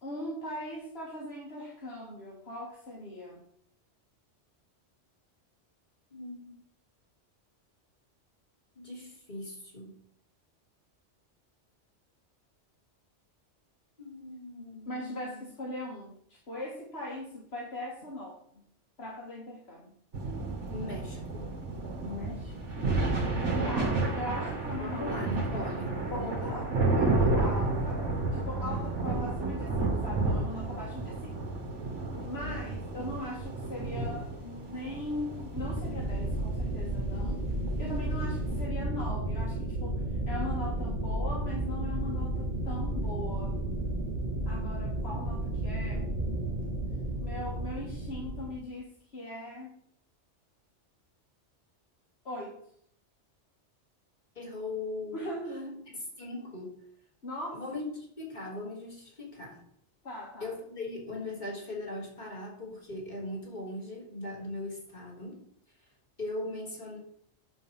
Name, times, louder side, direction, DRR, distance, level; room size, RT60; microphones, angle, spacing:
voice 1, 0.0-3.4 14.9-18.6 19.0-19.9 22.0-23.0 23.6-25.0 26.0-31.4 32.1-37.5 37.8-43.6 44.5-46.1 47.2-49.8 52.2-52.6 55.1-55.9 57.2-57.6 60.0-60.5, left 1 dB, 60° left, -3 dB, 2.0 m, -40 dB
voice 2, 6.1-6.5 8.8-10.0 14.0-15.5 20.7-21.5 24.8-26.5 32.4-32.6 54.4-55.3 55.9-56.8 57.5-59.6 60.4-65.4 66.2-67.0, left 2 dB, 40° left, -4 dB, 3.7 m, -39 dB
sound 1, 20.1-38.6, right 2 dB, 85° right, 2.6 m, -31 dB
sound 2, 35.5-48.5, right 1 dB, 45° right, 1.5 m, -32 dB
10.5 x 4.0 x 7.4 m, 0.68 s
omnidirectional pair, 1.2 m